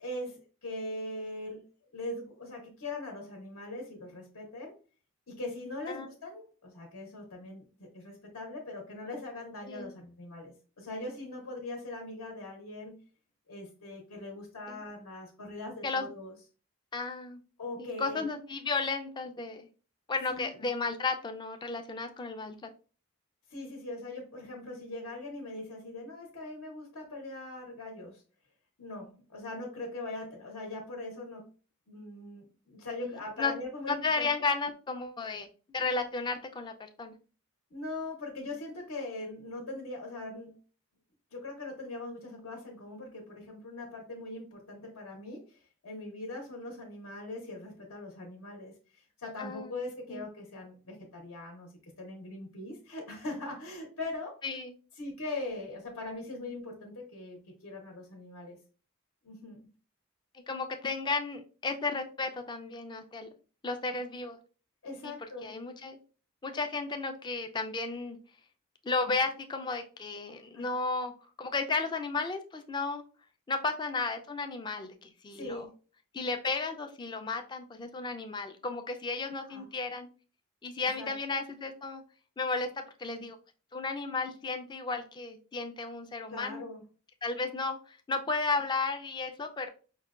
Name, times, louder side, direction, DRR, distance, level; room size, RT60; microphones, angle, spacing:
voice 1, 0.0-1.6 1.9-4.8 5.3-13.0 13.5-16.3 17.6-18.2 20.3-20.6 23.5-28.2 28.8-31.5 31.9-34.3 37.7-40.6 41.3-51.7 52.0-54.6 55.0-58.6 59.2-59.6 64.8-65.5 70.5-70.6 75.3-75.7 79.5-79.7 80.8-81.1 86.3-86.8, left 2 dB, 75° left, 1 dB, 0.8 m, -41 dB
voice 2, 16.9-17.4 17.8-19.7 20.1-22.7 33.0-33.5 33.9-37.2 49.4-49.7 50.1-50.2 54.4-54.7 60.3-63.3 63.6-64.4 65.0-65.1 65.4-66.0 66.4-68.2 68.8-71.1 71.4-73.0 73.5-75.7 76.1-80.1 80.6-82.0 82.4-83.4 83.7-86.6 87.2-89.7, left 3 dB, 20° left, 6 dB, 0.3 m, -34 dB
5.4 x 2.2 x 2.3 m, 0.38 s
head